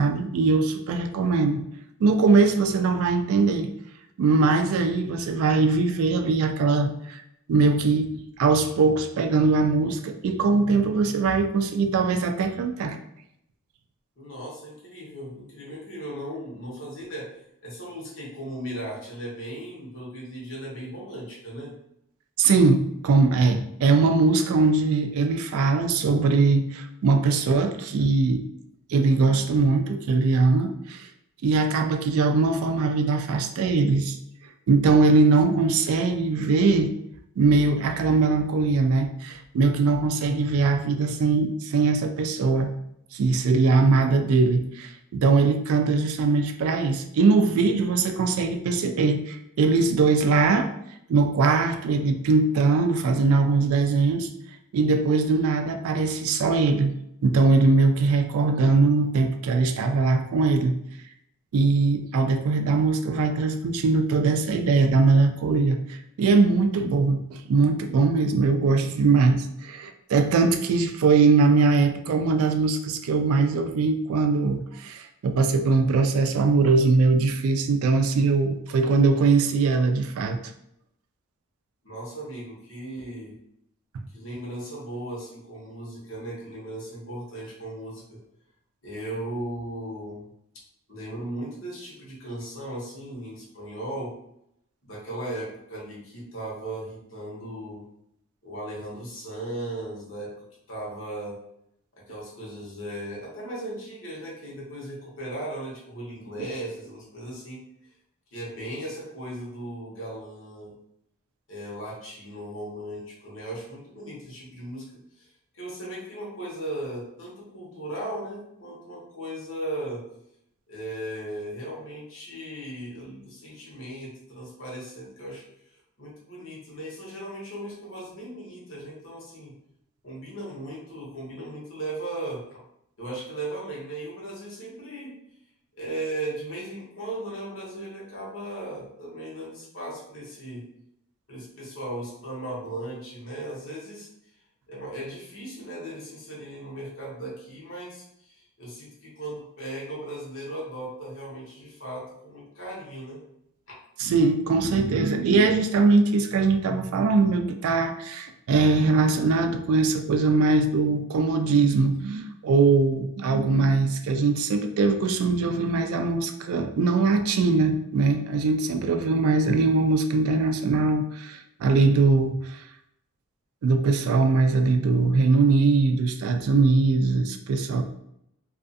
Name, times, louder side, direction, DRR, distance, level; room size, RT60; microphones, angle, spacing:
voice 1, 0.0-1.6 2.0-3.7 4.2-7.2 7.5-8.1 8.4-13.0 22.4-28.4 28.9-31.1 31.4-34.2 34.7-36.9 37.4-42.7 43.1-50.7 51.1-54.3 54.7-56.9 57.2-60.8 61.5-80.4 154.0-172.6 173.6-177.8, right 4 dB, 90° right, 7 dB, 0.3 m, -21 dB
voice 2, 14.2-21.7 81.8-83.4 84.1-88.2 88.8-90.3 90.9-94.1 94.8-97.9 98.4-100.4 100.7-101.4 101.9-107.9 108.3-110.7 111.5-114.9 115.2-115.3 115.5-120.1 120.7-125.4 126.0-129.6 130.0-132.4 133.0-135.1 135.8-140.6 141.3-144.1 144.7-153.2, right 1 dB, 70° left, -4 dB, 0.9 m, -37 dB
2.4 x 2.3 x 2.5 m, 0.76 s
head